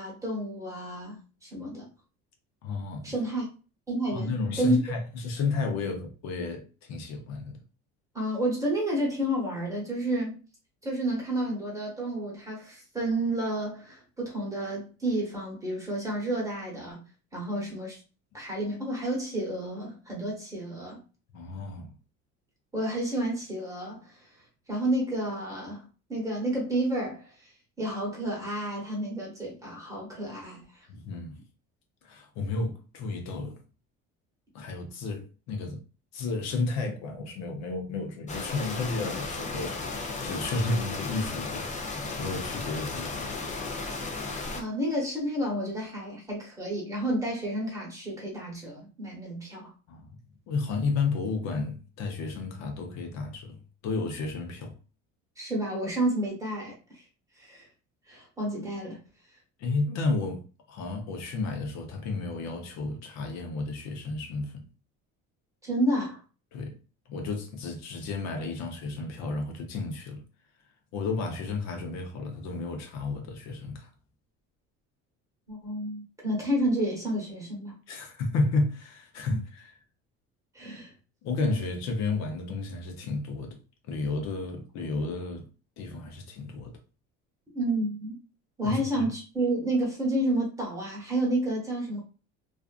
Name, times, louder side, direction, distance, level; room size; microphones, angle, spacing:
voice 1, 0.0-1.9 3.0-3.5 3.9-4.8 8.1-10.4 10.8-17.0 17.3-18.0 18.3-21.0 22.7-24.3 24.7-27.5 27.8-30.9 44.5-49.7 55.4-57.0 57.4-57.7 58.1-59.0 65.6-66.2 75.5-77.7 79.3-79.4 80.5-80.9 87.5-88.2 88.6-92.0, right 1 dB, 10° right, 1.1 m, -30 dB
voice 2, 2.6-3.1 4.1-7.6 21.3-22.0 30.9-31.4 32.0-33.6 34.5-35.8 36.1-43.4 49.9-50.1 50.5-54.7 59.6-64.6 66.5-66.8 67.1-70.2 70.9-73.9 77.9-79.8 81.2-83.6 83.9-85.5 85.8-86.8 88.6-89.1, left 3 dB, 65° left, 0.7 m, -32 dB
sound 1, 38.3-44.6, left 3 dB, 25° left, 0.5 m, -35 dB
2.5 x 2.4 x 2.3 m
cardioid pair, 130°, 29 cm